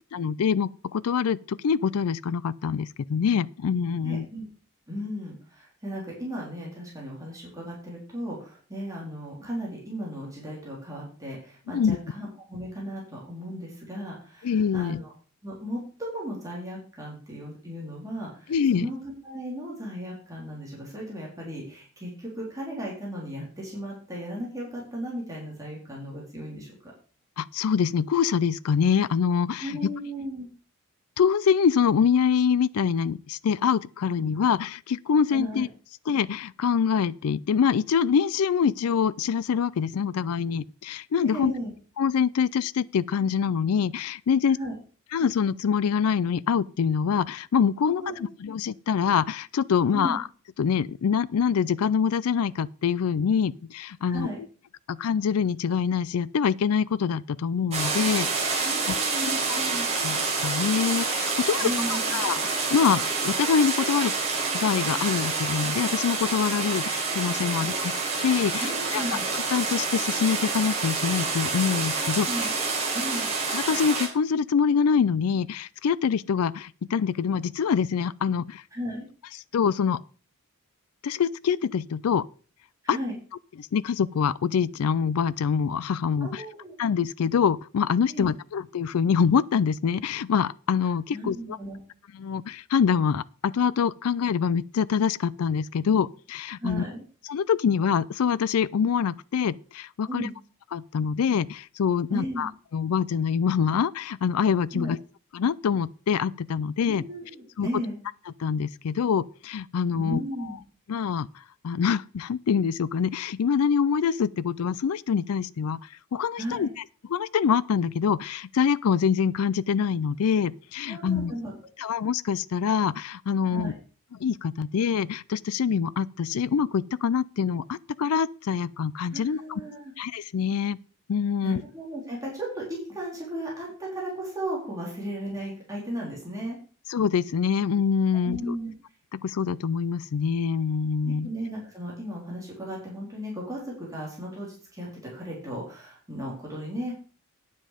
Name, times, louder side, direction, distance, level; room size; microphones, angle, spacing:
voice 1, 0.1-4.2 11.7-12.0 14.4-15.0 18.5-18.9 27.4-29.8 31.2-35.7 36.1-41.5 42.0-44.6 45.1-50.3 50.6-54.3 54.9-58.9 59.5-59.6 59.9-61.7 62.1-64.1 64.5-69.0 69.3-72.3 73.5-78.6 79.5-80.0 81.0-82.2 82.9-83.0 83.6-86.4 86.8-91.6 92.1-96.8 97.3-100.3 100.7-105.0 105.3-107.0 107.6-107.7 108.4-110.6 110.9-111.3 111.6-115.8 116.1-116.7 117.1-121.3 121.8-123.7 124.2-129.6 130.0-130.8 131.1-131.6 136.9-138.6 139.1-141.3, left 7 dB, 85° left, 0.4 m, -25 dB
voice 2, 4.0-4.4 4.9-15.1 15.4-26.9 29.6-30.5 35.3-35.7 41.2-41.7 44.6-44.7 47.9-48.3 49.9-50.2 54.1-54.4 58.6-59.9 61.6-62.2 67.6-67.7 68.6-69.2 72.3-72.5 72.9-73.3 78.7-79.1 82.8-83.2 86.2-86.7 88.1-88.3 91.1-91.8 96.6-97.0 100.0-100.3 102.1-102.5 104.7-104.9 106.9-108.0 109.9-110.6 116.4-116.7 120.9-121.5 123.5-123.7 129.1-129.9 131.4-136.6 138.1-138.8 141.1-146.9, equal, 15° right, 3.7 m, -35 dB
sound 1, 57.7-74.1, right 4 dB, 30° right, 3.9 m, -28 dB
9.6 x 7.5 x 5.0 m
head